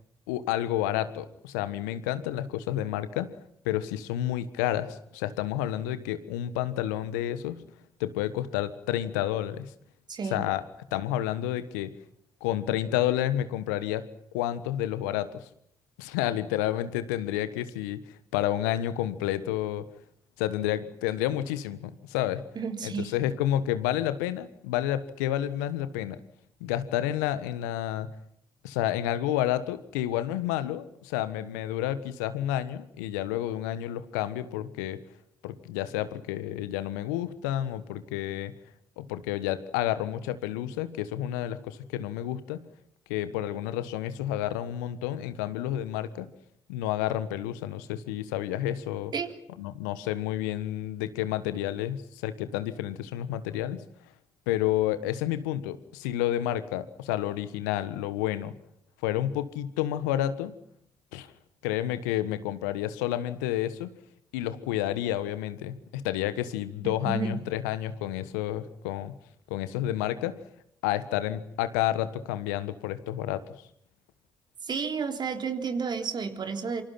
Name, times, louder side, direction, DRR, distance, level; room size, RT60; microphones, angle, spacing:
voice 1, 0.3-3.3 3.6-7.6 8.0-9.7 10.2-10.6 10.9-11.9 12.4-14.0 14.3-15.5 16.0-18.0 18.3-19.8 20.4-22.4 22.8-26.2 26.6-28.1 28.6-35.0 35.4-38.5 39.0-42.6 43.1-46.3 46.7-49.1 49.6-53.8 54.5-58.5 59.0-60.5 61.1-61.3 61.6-63.9 64.3-69.1 69.5-70.3 70.8-73.4, left 12 dB, 85° left, 13 dB, 1.4 m, -30 dB
voice 2, 10.1-10.5 22.6-23.1 49.1-49.3 67.0-67.4 74.6-76.8, right 5 dB, 50° right, 6 dB, 3.6 m, -31 dB
27.5 x 25.5 x 5.9 m, 0.69 s
hypercardioid pair, 40°, 9 cm